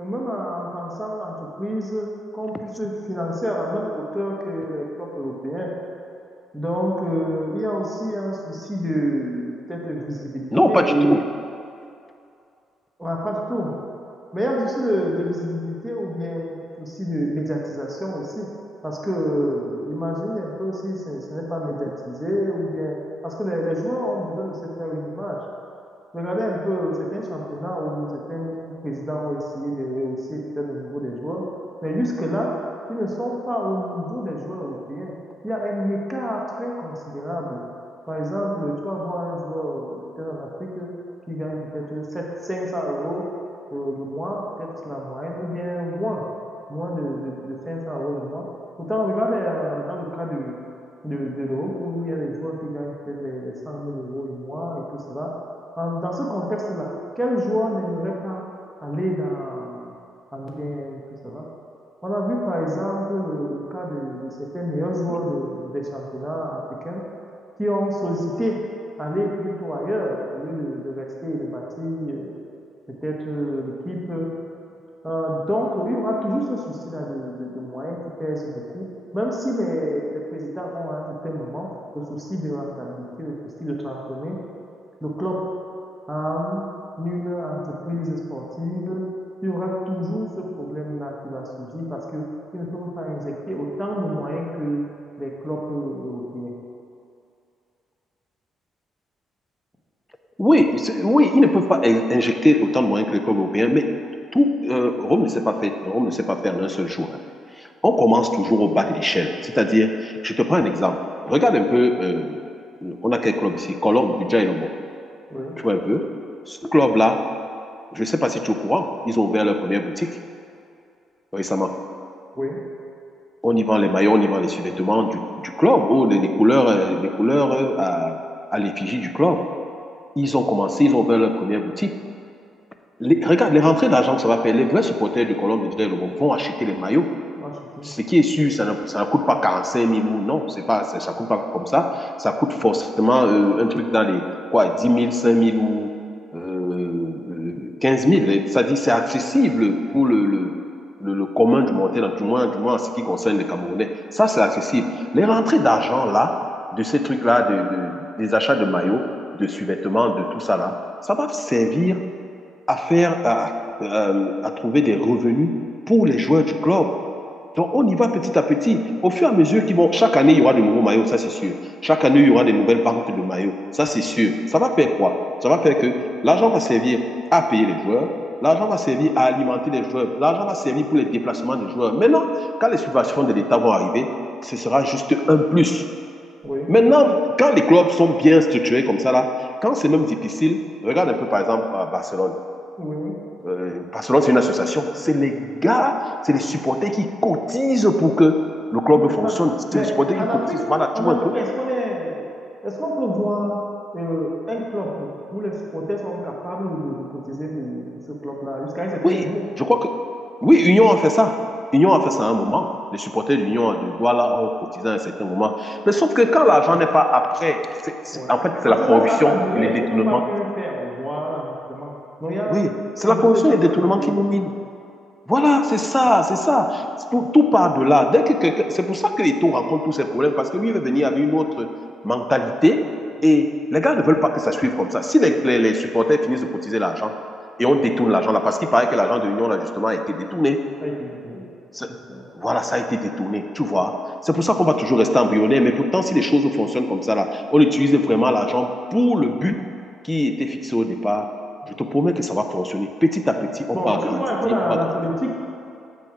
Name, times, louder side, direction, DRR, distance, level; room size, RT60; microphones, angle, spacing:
voice 1, 0.0-2.1 2.3-5.7 6.5-11.2 13.0-13.7 14.3-18.5 18.8-23.0 23.2-25.4 26.1-31.4 31.8-32.5 32.9-35.1 35.4-37.6 38.1-40.9 41.3-43.2 43.7-46.2 46.7-48.4 48.8-50.6 51.0-55.3 55.8-56.9 57.2-58.4 58.8-59.9 60.3-61.4 62.0-67.0 67.6-68.6 69.0-72.4 73.0-74.3 75.0-78.8 79.1-81.7 81.9-84.4 85.0-85.4 86.1-86.7 87.0-89.0 89.4-92.2 92.5-94.8 95.2-96.5 115.3-115.6 122.3-122.6 137.4-137.9 186.4-186.7 192.8-193.2 198.9-199.3 199.7-199.9 200.2-200.6 200.9-202.3 202.6-203.6 203.9-207.8 208.2-209.4 218.1-218.4 218.7-221.9 222.2-222.7 223.1-224.2 240.8-241.5 242.1-242.3 244.3-244.4 251.6-251.9 253.4-253.5 253.7-255.3, equal, 10° right, -2 dB, 1.1 m, -27 dB
voice 2, 10.5-11.2 100.4-103.9 104.3-107.2 107.6-112.4 112.8-114.7 115.6-116.1 116.5-117.2 117.9-120.2 121.3-121.8 123.4-128.2 128.5-129.5 130.2-132.0 133.0-137.1 137.8-144.3 144.5-145.9 146.3-150.5 151.0-156.3 156.7-159.1 159.3-160.7 161.1-162.0 162.7-163.5 163.8-165.6 165.9-166.9 167.6-171.6 171.8-177.1 177.3-178.1 178.4-182.3 182.6-184.1 184.4-185.8 186.7-189.3 189.6-192.4 193.4-196.0 196.2-198.4 198.7-200.4 200.7-201.2 209.0-209.2 209.6-210.0 210.4-211.3 211.7-220.2 222.5-222.7 223.0-224.5 225.3-226.8 227.1-231.7 232.0-232.9 233.2-237.1 237.6-240.6 241.7-241.9 242.3-243.9 244.2-249.6 250.0-251.3 251.8-254.8, left 1 dB, 5° left, 6 dB, 0.5 m, -19 dB
7.8 x 3.1 x 4.7 m, 2.5 s
supercardioid pair, 65°, 0 cm